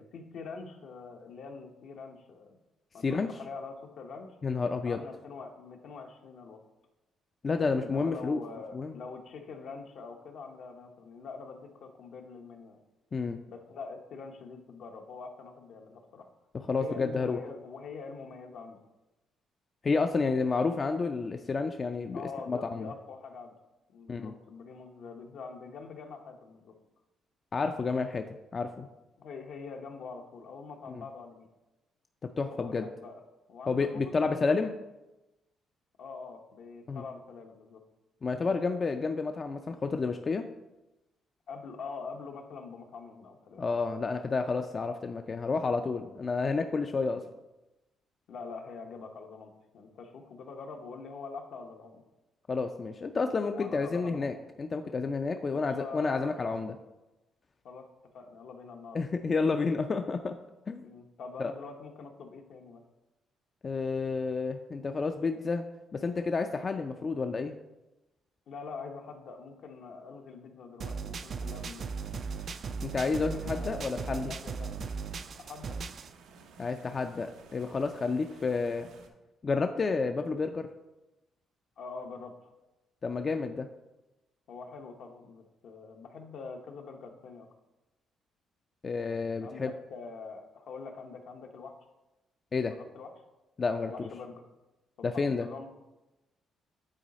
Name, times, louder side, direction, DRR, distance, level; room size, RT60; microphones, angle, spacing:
voice 1, 0.1-2.6 2.9-4.3 4.9-6.6 7.8-12.8 13.5-16.3 16.7-18.8 22.1-23.6 23.9-26.7 29.2-31.5 32.5-33.2 33.5-34.6 36.0-37.8 41.5-43.6 47.1-47.3 48.3-52.0 53.5-54.3 55.5-56.4 57.6-57.9 58.1-59.0 60.8-62.8 68.5-71.9 73.0-74.8 75.4-75.8 81.8-82.5 84.5-87.5 89.4-91.7 92.7-93.1 93.9-94.4 95.0-95.7, left 4 dB, 70° left, 3 dB, 0.9 m, -44 dB
voice 2, 4.4-5.0 7.4-8.4 8.7-9.0 13.1-13.4 16.5-17.4 19.8-22.9 24.1-24.3 27.5-28.2 28.5-28.9 30.9-31.0 32.2-32.9 33.7-34.7 36.9-37.0 38.2-40.5 43.6-47.2 52.5-56.8 58.9-60.3 60.7-60.8 61.4-61.5 63.6-65.6 65.9-67.5 72.8-74.3 76.6-78.9 79.4-80.7 83.0-83.7 88.8-89.7 92.5-92.7 93.6-94.1 95.0-95.5, left 4 dB, 35° left, 6 dB, 0.4 m, -30 dB
sound 1, 70.8-76.1, right 5 dB, 50° right, 0.3 m, -37 dB
sound 2, 71.4-79.1, right 4 dB, 90° right, 0.7 m, -55 dB
9.0 x 4.0 x 4.1 m, 1.0 s
cardioid pair, 90°, 0 cm